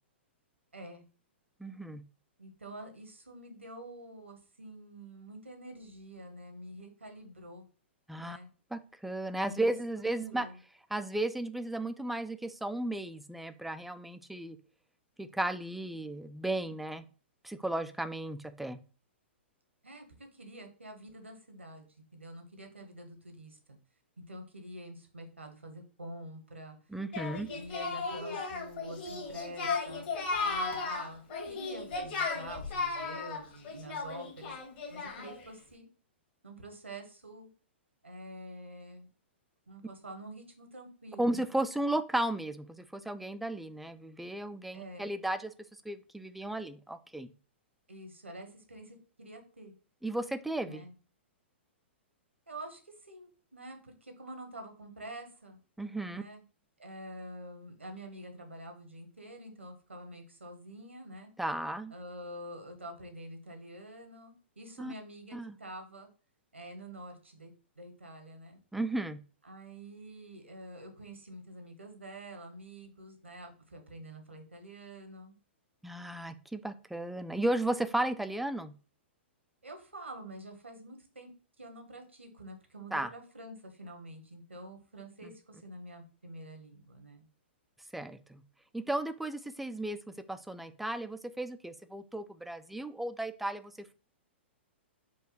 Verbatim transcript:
É. Uhum. Então a isso me deu, assim, muita energia, né, me recalibrou, Ah, né. bacana. Às vezes às Isso vezes ma foi. às vezes a gente precisa muito mais do que só um mês, né, pra realmente ficar ali bem, né, psicologicamente até. É, porque eu queria ter a vida da cidade, entendeu? Eu não queria ter a vida do turista. Então eu queria ir no supermercado fazer compra, eu Uhum. queria ir naquelas ruas impressas, ah, eu queria visitar os museus, ir nas óperas, mas eu queria que fosse num processo, eh, como eu posso falar? Num ritmo Como tranquilo. se fosse um local mesmo, como se fosse alguém dali, né, viver alguém É. realidade das pessoas que que viviam ali, ok. Isso, era essa experiência que eu queria ter, E você teve? né. Eu acho que sim, né, porque como eu não estava com pressa, Uhum. né, eh, a minha amiga trabalhava o dia inteiro, então eu ficava meio que sozinha, né, Tá. hã, eu estava aprendendo italiano, isso minha amiga que Ah. estava, eh, no norte da I da Itália, né. Uhum. Aí, hã, eu conheci muitas amigas dela, amigos, né, fui aprendendo a falar italiano. Ah, que bacana. E hoje você fala italiano? Eu falo, mas já faz muito tempo que eu não pratico, né, porque eu mudei Tá. pra França finalmente, então o francês ficou Uhum. sendo a minha primeira língua, né. Certo. Então depois desses seis meses que você passou na Itália, você fez o quê? Você voltou para o Brasil ou da Itália você f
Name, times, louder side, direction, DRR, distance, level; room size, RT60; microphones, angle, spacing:
voice 1, 0.7-1.1 2.4-7.7 8.2-8.5 9.3-10.6 19.8-21.9 22.1-23.8 24.3-26.8 27.5-30.1 30.4-34.5 34.9-35.9 36.4-37.5 38.0-39.1 39.7-41.4 44.7-45.1 47.9-49.7 50.6-50.9 52.5-55.6 56.1-56.4 56.8-61.3 61.9-66.1 66.5-67.5 67.8-68.6 69.4-75.3 79.6-81.3 81.6-87.2, right 1 dB, 85° right, 5 dB, 1.3 m, -47 dB
voice 2, 1.6-2.0 8.1-8.4 8.7-10.5 10.9-14.6 15.2-17.0 17.4-18.8 26.9-27.5 41.2-45.5 45.9-47.3 50.0-50.8 55.8-56.2 61.4-61.9 64.8-64.9 65.3-65.5 68.7-69.2 75.8-78.7 82.9-83.1 85.2-85.3 87.9-88.4 88.7-93.9, right 1 dB, ahead, 11 dB, 0.3 m, -34 dB
Singing, 27.1-35.5, left 4 dB, 50° left, 1.5 m, -35 dB
4.7 x 2.3 x 4.6 m, 0.37 s
figure-of-eight pair, 110°, 6 cm